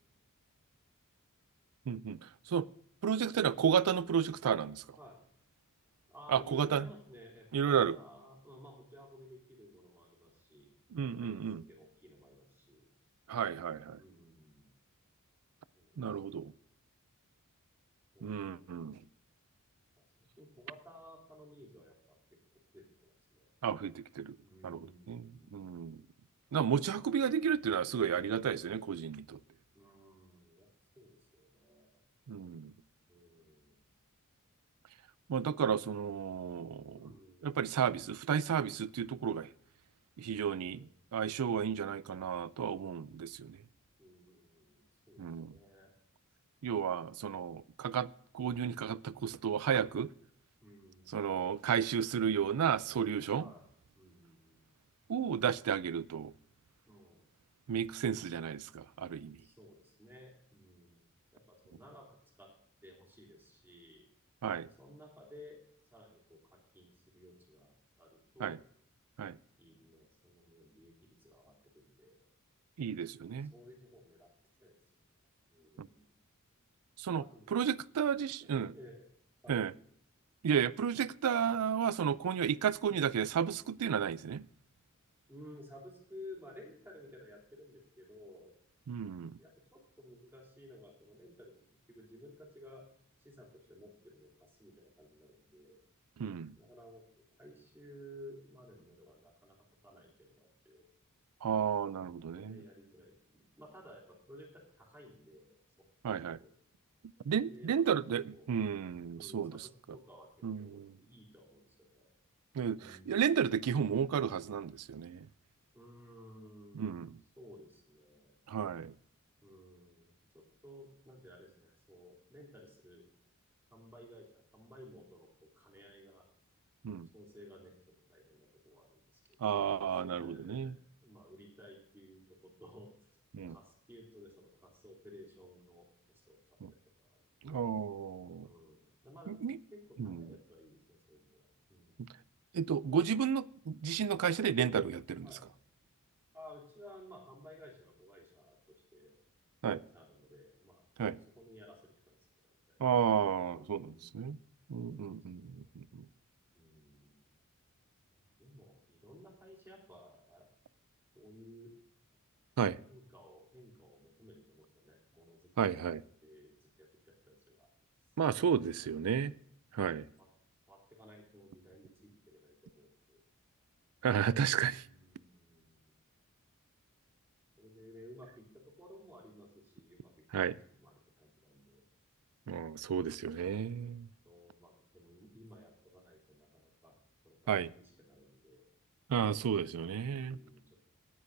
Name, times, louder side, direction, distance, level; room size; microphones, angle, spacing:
voice 1, 1.9-2.7 3.0-5.0 6.3-6.9 7.5-8.0 10.9-11.6 13.3-14.0 16.0-16.5 18.2-19.0 23.6-24.4 24.6-26.0 26.5-29.4 32.3-32.7 35.3-37.1 37.4-39.5 40.2-40.8 41.1-43.6 45.2-45.6 46.6-48.1 48.3-50.1 51.1-53.5 55.1-56.3 57.7-59.4 64.4-64.7 68.4-68.6 69.2-69.4 72.8-73.5 75.8-75.9 77.0-78.7 79.5-79.7 80.4-84.5 88.9-89.4 96.2-96.5 101.4-102.6 106.0-106.4 107.3-109.6 110.4-110.9 112.5-115.3 116.7-117.1 118.5-118.9 126.8-127.1 129.4-130.8 133.3-133.6 136.6-136.7 137.4-138.5 139.3-139.6 140.0-140.3 142.0-142.1 142.5-145.3 149.6-149.8 151.0-151.2 152.8-154.4 154.7-156.1 162.6-162.8 165.6-166.0 168.2-169.3 169.7-170.1 174.0-174.9 180.3-180.5 182.5-184.1 187.5-187.7 189.1-190.4, right 8 dB, 75° right, 0.4 m, -32 dB
voice 2, 6.1-10.7 11.2-12.9 14.0-14.7 15.7-16.0 18.1-18.8 20.0-22.2 22.7-23.5 24.4-25.7 29.7-30.7 30.9-32.0 33.1-33.8 36.9-37.7 40.3-40.9 44.0-45.9 50.6-51.2 53.4-53.7 53.9-54.6 56.9-57.3 59.4-62.1 62.3-62.5 62.8-64.1 64.6-65.6 65.9-67.7 68.0-68.6 69.6-72.3 72.9-74.3 74.6-74.8 75.5-76.1 77.1-77.7 78.4-79.1 79.4-79.6 82.8-83.1 85.3-88.6 89.4-91.5 91.9-92.8 93.2-95.8 96.5-99.6 99.8-100.8 102.0-105.6 106.4-106.5 107.2-107.7 108.1-108.5 109.1-110.3 110.6-112.1 112.8-113.3 115.7-116.9 117.4-118.4 119.4-123.0 123.7-126.2 127.1-127.7 128.1-129.6 130.1-130.7 131.0-133.2 133.5-136.4 136.7-137.2 137.5-137.7 138.4-139.3 139.7-142.1 145.2-145.5 146.3-149.1 149.9-150.8 151.4-152.8 153.5-154.4 154.9-155.1 155.5-155.7 156.5-157.2 158.1-160.5 161.1-161.8 162.9-165.7 166.2-167.7 168.8-169.4 170.2-170.3 170.7-173.2 174.6-175.9 177.6-181.8 182.9-183.9 184.2-187.0 187.2-187.4 187.7-188.7 189.2-190.9, left 1 dB, 10° right, 3.2 m, -56 dB
18.5 x 9.8 x 2.6 m
head